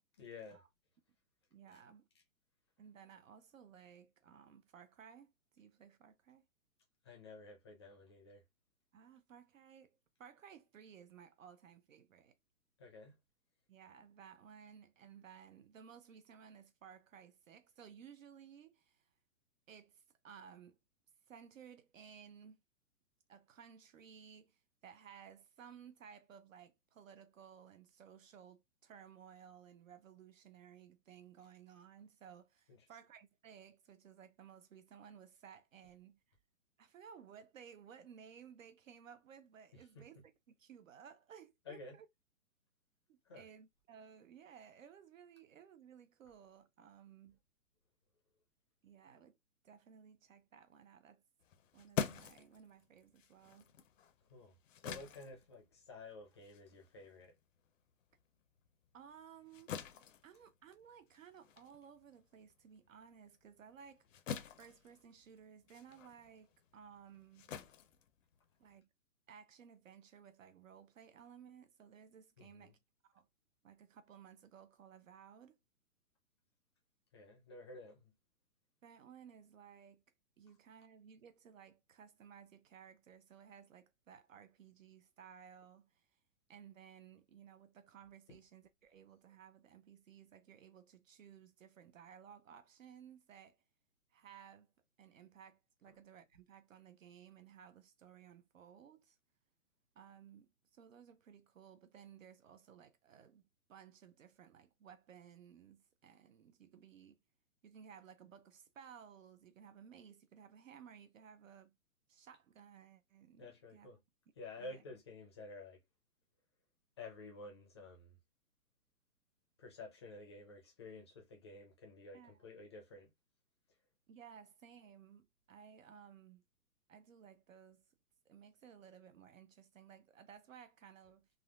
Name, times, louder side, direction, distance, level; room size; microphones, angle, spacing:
voice 1, 0.2-0.6 1.7-1.8 7.0-8.4 12.8-13.2 32.7-32.8 39.7-40.2 41.7-41.9 43.3-43.4 54.3-57.4 72.4-72.7 77.1-78.1 88.3-88.4 113.4-114.0 114.4-115.8 117.0-118.2 119.6-123.1, left 3 dB, 20° left, 0.5 m, -52 dB
voice 2, 1.5-2.1 2.8-6.4 8.9-12.4 13.7-19.1 19.7-20.8 21.3-22.6 23.3-36.2 36.8-40.2 40.6-42.1 43.1-47.4 48.8-49.4 49.6-51.2 51.7-53.7 58.9-59.7 60.2-64.1 64.6-67.5 68.6-68.9 69.3-72.8 73.0-73.3 73.6-75.6 78.8-80.0 80.4-86.1 86.5-93.6 94.1-94.7 95.0-99.2 100.0-103.4 103.7-107.2 107.6-111.7 112.1-113.9 114.6-114.8 122.1-122.3 124.1-126.4 126.9-127.8 128.3-131.3, right 8 dB, 65° right, 0.6 m, -58 dB
sound 1, 51.4-58.2 58.6-68.8, left 8 dB, 60° left, 0.6 m, -47 dB
3.6 x 2.1 x 2.3 m
hypercardioid pair, 155°, 44 cm